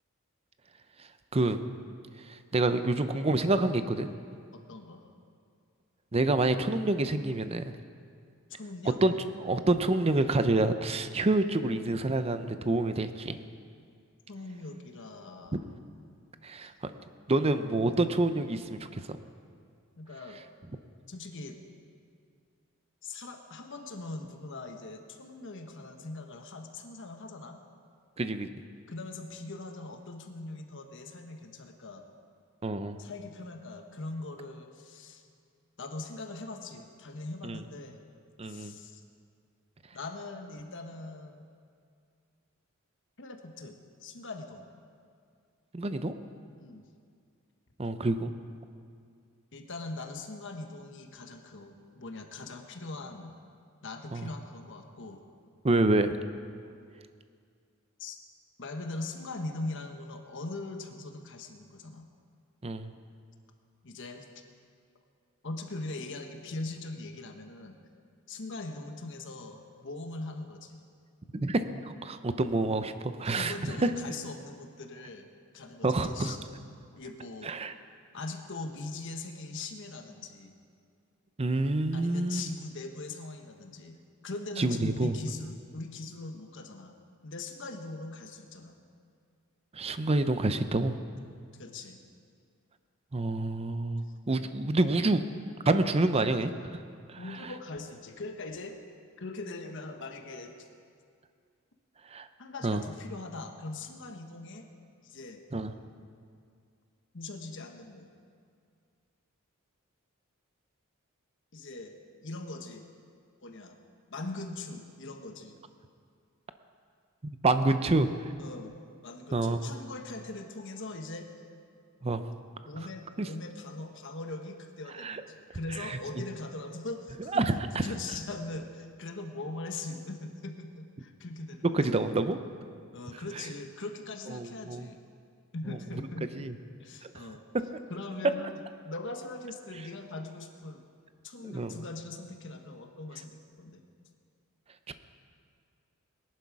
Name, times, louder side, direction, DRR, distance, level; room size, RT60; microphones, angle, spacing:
voice 1, 2.3-4.1 6.1-7.7 9.0-13.4 16.4-16.9 17.3-19.2 28.2-28.5 32.6-33.0 37.4-37.6 38.4-38.7 45.7-46.1 47.8-48.3 54.1-54.3 55.6-56.1 62.6-62.9 71.3-73.9 75.8-76.4 77.4-77.7 81.4-82.5 84.6-85.2 89.7-91.0 93.1-95.2 95.7-96.8 97.1-97.5 102.1-102.3 102.6-102.8 105.5-105.7 117.4-118.3 119.3-119.6 122.0-122.2 123.2-123.3 125.0-125.2 125.7-126.0 127.3-127.9 131.7-132.4 134.3-134.9 136.4-136.5 137.0-137.1 141.4-141.7 144.9-145.0, right 2 dB, 30° right, 10 dB, 0.6 m, -28 dB
voice 2, 4.5-5.1 8.5-9.0 14.3-15.6 20.0-20.4 21.1-21.6 23.0-27.6 28.9-32.0 33.0-35.2 35.8-38.0 38.4-39.0 39.9-41.5 43.2-43.7 44.0-44.6 46.6-46.9 49.5-53.3 53.8-55.2 58.0-58.2 58.6-62.1 63.8-64.3 65.4-67.8 68.3-70.8 73.2-75.3 75.5-76.4 76.9-77.5 78.1-80.5 81.9-84.0 84.2-86.9 87.2-88.7 91.5-92.0 97.2-98.8 99.2-100.7 102.4-104.7 105.0-105.4 107.1-108.1 111.5-111.9 112.2-112.8 113.4-113.8 114.1-115.5 118.4-118.8 119.0-121.3 122.6-127.4 127.7-131.8 132.9-135.0 135.5-136.5 136.8-137.4 137.9-138.6 138.8-140.8 141.2-143.8, left 2 dB, 60° left, 5 dB, 1.2 m, -41 dB
19.5 x 11.0 x 4.8 m, 2.2 s
head